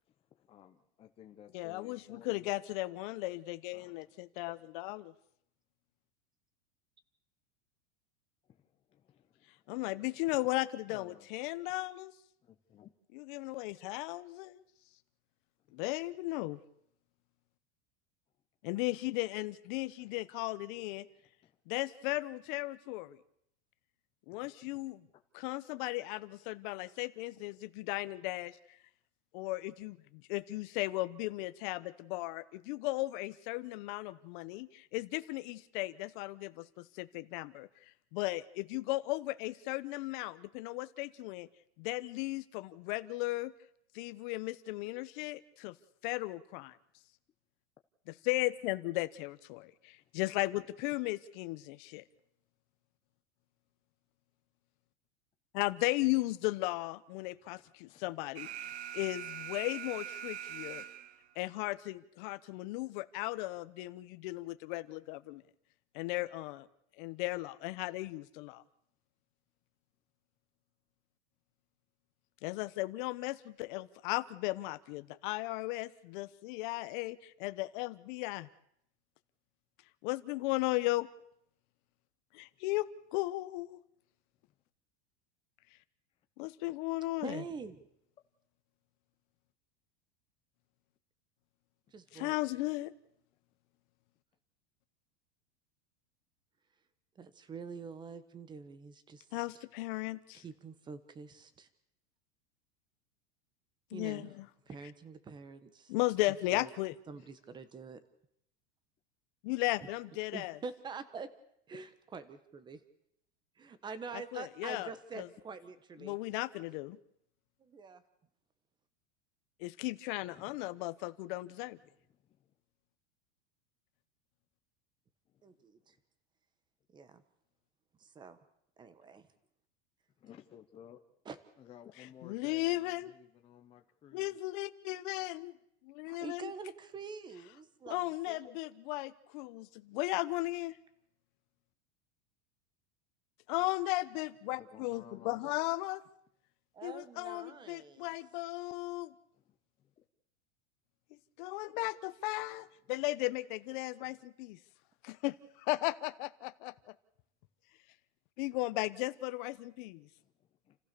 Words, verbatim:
Um, I think that's yeah. Really I wish important. We could have got to that one lady that gave him that ten thousand dollars. I'm like, bitch, you know what I could have done with ten dollars? Mm-hmm. You giving away houses, baby? No. And then she did, and then she did call it in. That's federal territory. Once you con somebody out of a certain bound, like say for instance, if you dine and dash, or if you if you say, well, bill me a tab at the bar, if you go over a certain amount of money, it's different in each state. That's why I don't give a specific number. But if you go over a certain amount, depending on what state you're in, that leads from regular thievery and misdemeanor shit to federal crimes. The feds handle that territory, just like with the pyramid schemes and shit. How they use the law when they prosecute somebody is way more trickier and hard to hard to maneuver out of than when you're dealing with the regular government and their uh and their law and how they use the law. As I said, we don't mess with the alph- alphabet mafia, the I R S, the C I A, and the F B I. What's been going on, yo? Here you go. What's been going on? Hey, just bored. Sounds good. That's really all I've been doing is just How's the parents? keeping focused. You Yeah, know, parenting the parents. most definitely. I quit. Somebody's got to do it. You laughing? I'm dead ass. Quite literally. I know. I I, quit. I, I Yeah, just said 'cause quite what literally. we not gonna do Yeah. is keep trying to honor a motherfucker who don't deserve it. Indeed. Yeah. So anyway, That's what's up. I got one more day and I'm Living, leaving on my cruise. he's leaving, are you living going on a cruise? on that Lovely. big white cruise. Where y'all going again? On that big The white cruise to Bahamas. Bahamas. He was Oh, on a big nice. white boat. He's going back to five. That lady that make that good ass rice and peas. He going back just for the rice and peas.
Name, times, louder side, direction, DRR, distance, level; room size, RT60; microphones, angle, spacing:
voice 1, 0.1-2.5 3.7-4.1 4.4-4.6 8.4-10.2 10.9-11.3 12.4-12.9 15.7-15.8 20.0-20.1 21.2-21.6 24.3-24.8 50.0-50.1 50.5-50.6 57.9-58.1 58.6-58.7 120.2-120.8 121.2-121.4 121.8-122.5 125.3-125.9 130.2-131.0 131.6-134.4 138.4-138.5 144.5-145.5 149.3-149.9 154.0-154.2 160.2-160.8, left 10 dB, 15° left, 5 dB, 0.8 m, -57 dB
voice 2, 1.5-5.1 9.7-12.1 13.1-14.6 15.7-16.6 18.6-21.1 21.7-23.2 24.3-25.0 25.3-28.6 29.3-29.9 30.3-37.7 38.1-41.5 41.8-43.5 43.9-45.7 46.0-46.8 48.2-52.0 55.5-60.8 61.4-65.4 65.9-66.7 67.0-68.6 72.4-78.5 80.0-81.1 82.3-83.8 86.4-87.4 92.1-92.9 99.3-100.4 103.9-104.5 105.9-106.9 109.4-110.6 114.1-114.9 115.2-115.3 116.0-117.0 119.6-121.8 132.2-133.1 134.1-135.5 135.8-136.5 137.9-140.8 143.5-146.0 146.8-149.1 151.4-154.6 155.0-156.7 158.4-160.1, left 20 dB, 45° left, 15 dB, 1.0 m, -36 dB
Alarm, 58.4-61.3, right 10 dB, 70° right, 0.9 m, -43 dB
voice 3, 87.2-87.8 91.9-92.4 97.2-99.6 100.4-101.7 103.9-104.3 104.7-105.9 106.5-106.7 107.1-108.0 110.1-111.3 111.7-112.8 113.6-116.2 117.6-118.0 125.4-125.9 126.9-127.2 128.0-128.4 128.8-129.2 131.2-131.4 136.1-138.5 146.7-148.1, right 5 dB, 15° right, 13 dB, 1.2 m, -46 dB
29.0 x 15.0 x 6.9 m, 0.74 s
supercardioid pair, 170°, 34 cm